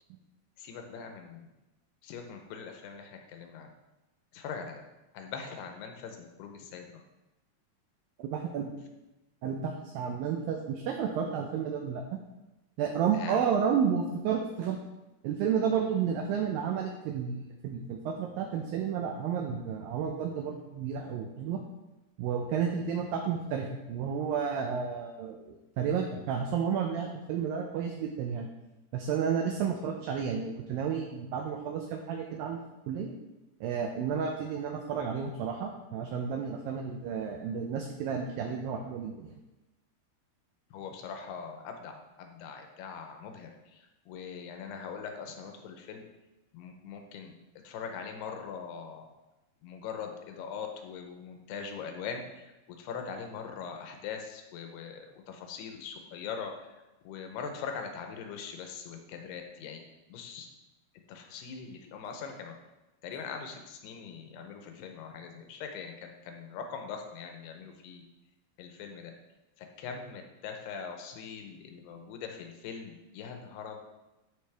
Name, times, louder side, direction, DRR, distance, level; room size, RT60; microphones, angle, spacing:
voice 1, 0.6-1.5 2.0-3.7 4.3-4.8 5.1-7.0 13.2-13.4 40.7-46.0 46.5-47.3 47.6-49.1 49.6-56.5 57.1-59.8 60.1-60.5 61.1-62.5 63.0-68.0 68.6-69.1 69.6-73.8, left 6 dB, 80° left, 4 dB, 2.7 m, -42 dB
voice 2, 8.2-8.7 9.4-12.2 12.8-14.8 15.2-21.6 22.2-28.5 28.9-33.1 33.6-39.3, right 7 dB, 85° right, 3 dB, 2.0 m, -31 dB
11.5 x 5.1 x 3.4 m, 1.0 s
omnidirectional pair, 4.8 m